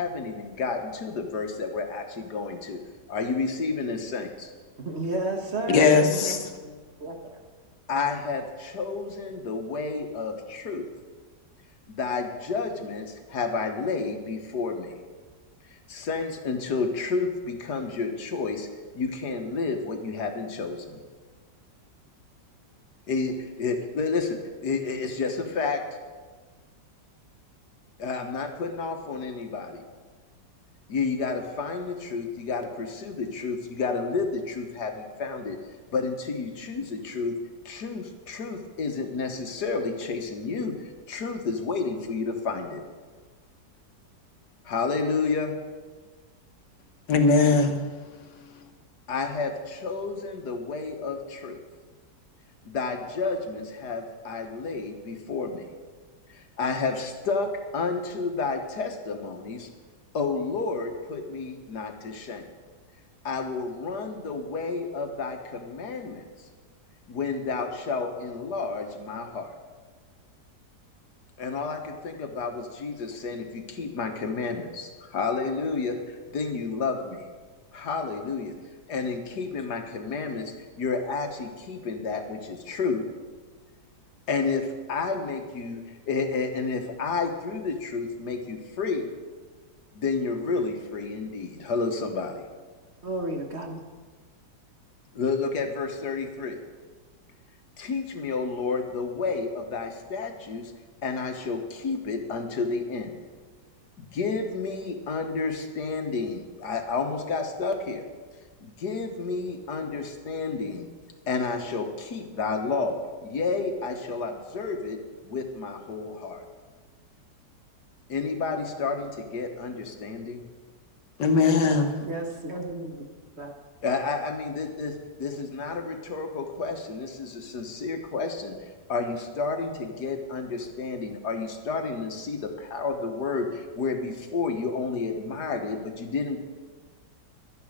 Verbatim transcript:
haven't even gotten to the verse that we're actually going to. Are you receiving this, saints? Yes, sir. Yes. I have chosen the way of truth. Thy judgments have I laid before me. Saints, until truth becomes your choice, you can't live what you haven't chosen. It, it, listen, it, it's just a fact. I'm not putting off on anybody. You, you got to find the truth. You got to pursue the truth. You got to live the truth having found it. But until you choose the truth, truth, truth isn't necessarily chasing you. Truth is waiting for you to find it. Hallelujah. Amen. I have chosen the way of truth. Thy judgments have I laid before me. I have stuck unto thy testimonies. O Lord, put me not to shame. I will run the way of thy commandments when thou shalt enlarge my heart. And all I could think about was Jesus saying, if you keep my commandments, hallelujah, then you love me. Hallelujah. And in keeping my commandments, you're actually keeping that which is true. And if I make you, and if I, through the truth, make you free, then you're really free indeed. Hello, somebody. Glory to God. Look at verse thirty-three. Teach me, O Lord, the way of thy statutes, and I shall keep it unto the end. Give me understanding. I almost got stuck here. Give me understanding, and I shall keep thy law. Yea, I shall observe it with my whole heart. Anybody starting to get understanding? Amen. Yes. I, I mean, this, this, this is not a rhetorical question. This is a sincere question. Are you starting to get understanding? Are you starting to see the power of the word where before you only admired it, but you didn't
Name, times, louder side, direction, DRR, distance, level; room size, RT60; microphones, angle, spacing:
voice 1, 0.0-2.8 3.1-4.5 7.9-10.9 11.9-14.9 15.7-18.7 19.0-21.0 23.1-25.8 28.0-29.8 30.9-35.6 35.9-37.4 37.7-42.8 44.7-45.5 49.1-51.6 52.6-55.7 56.3-59.7 60.1-62.5 63.2-66.3 67.1-69.6 71.4-77.2 77.7-78.5 78.9-83.0 84.3-89.1 89.9-92.4 95.2-96.6 97.8-100.7 101.0-103.1 104.0-108.0 108.6-110.9 111.3-115.0 115.2-116.5 118.1-120.4 123.8-136.4, left 4 dB, 65° left, 5 dB, 1.8 m, -30 dB
voice 2, 4.8-7.4 93.0-93.8 122.0-123.1 123.4-123.5, right 2 dB, 40° right, 3 dB, 1.5 m, -32 dB
voice 3, 5.7-6.4 47.1-47.8 121.2-121.9, left 4 dB, 80° left, 6 dB, 1.9 m, -19 dB
12.0 x 10.5 x 6.5 m, 1.4 s
omnidirectional pair, 1.9 m